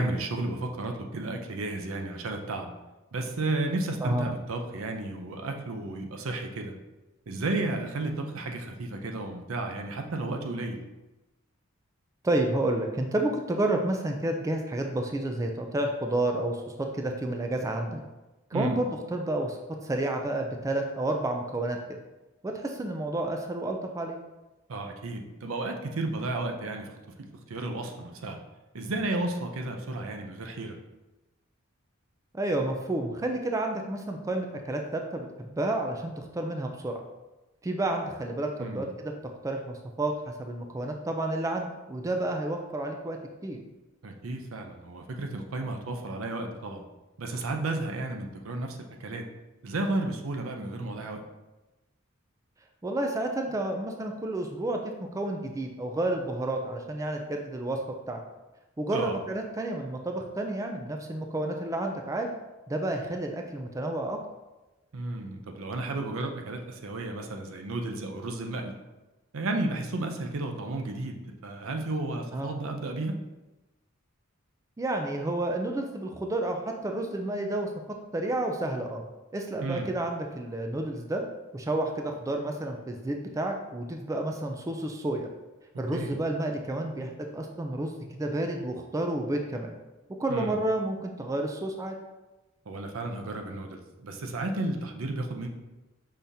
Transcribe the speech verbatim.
من الشغل بافكّر أطلب كده أكل جاهز يعني عشان التعب، بس نِفْسي أستمتع أها. بالطبخ يعني وأكله يبقى صحّي كده. إزاي أخلّي الطبخ حاجة خفيفة كده وممتعة يعني حتى لو وقتي قليل؟ طيب هاقول لك، أنت ممكن تجرّب مثلًا كده تجهّز حاجات بسيطة زي تقطيع الخضار أو الصوصات كده في يوم الأجازة عندك، كمان إمم. برضه اختار بقى وصفات سريعة بقى بتلات أو أربع مكونات كده، وهتحس إن الموضوع أسهل وألطف عليك. آه أكيد. طب أوقات كتير باضيّع وقت يعني في اخت في اختيار الوصفة نَفْسها، إزاي ألاقي وصفة كده بسرعة يعني من غير حيرة؟ أيوه مفهوم، خلّي كده عندك مثلًا قائمة أكلات ثابتة بتحبها علشان تختار منها بسرعة، في بقى عندك خلّي بالك تطبيقات إمم. كده بتقترح وصفات حسب المكونات طبعًا اللي عندك، وده بقى هيوفّر عليك وقت كتير. أكيد فعلًا، هو فكرة القايمة هتوفّر عليّا وقت طبعًا، بس ساعات بازهق يعني من تكرار نَفْس الأكلات، إزاي أغيّر بسهولة بقى من غير ما أضيّع وقت؟ والله ساعتها أنت مثلًا كل أسبوع ضيف مكون جديد أو غيّر البهارات علشان يعني تجدد الوصفة بتاعتك، وجرّب آه. أكلات تانية من مطابخ تانية يعني بنفس المكونات اللي عندك عادي، ده بقى هيخلّي الأكل متنوع أكتر. إمم. طب لو أنا حابب أجرّب أكلات آسيوية مثلًا زي الnoodles أو الرز المقلي، يعني باحسّهم أسهل كده وطعمهم جديد، فهل في أها. وصفات أبدأ بيها؟ يعني هو النودلز بالخضار أو حتى الرز المقلي ده وصفات سريعة وسهلة آه، اسلق بقى إمم. كده عندك ال النودلز ده وشوّح كده خضار مثلًا في الزيت بتاعك وضيف بقى مثلًا صوص الصويا، الرز أوكي. بقى المقلي كمان بيحتاج أصلًا رز كده بارد وخضار وبيض كمان، وكل إمم. مرّة ممكن تغيّر الصوص عادي. هو أنا فعلًا هاجرّب الnoodles، بس ساعات التحضير بياخد منّي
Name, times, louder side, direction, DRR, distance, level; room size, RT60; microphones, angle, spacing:
voice 1, 0.0-2.7 3.1-6.7 7.3-10.8 18.5-18.8 24.7-26.9 27.5-28.4 28.7-30.8 38.6-38.9 44.0-46.8 47.2-49.3 49.6-51.2 58.9-59.2 64.9-68.8 69.3-73.2 79.6-79.9 85.9-86.2 90.3-90.6 92.7-95.5, right 2 dB, 80° right, 4 dB, 0.6 m, -33 dB
voice 2, 12.2-18.0 18.5-19.6 19.8-21.8 22.4-24.2 32.3-36.9 37.6-39.1 39.4-43.2 43.4-43.6 52.8-57.8 58.1-58.2 58.8-62.3 62.7-64.2 72.3-72.5 74.8-77.7 78.1-79.0 79.3-81.2 81.5-85.3 85.8-89.7 90.2-92.0, right 1 dB, 15° right, 3 dB, 0.3 m, -30 dB
5.5 x 3.5 x 2.7 m, 1.1 s
head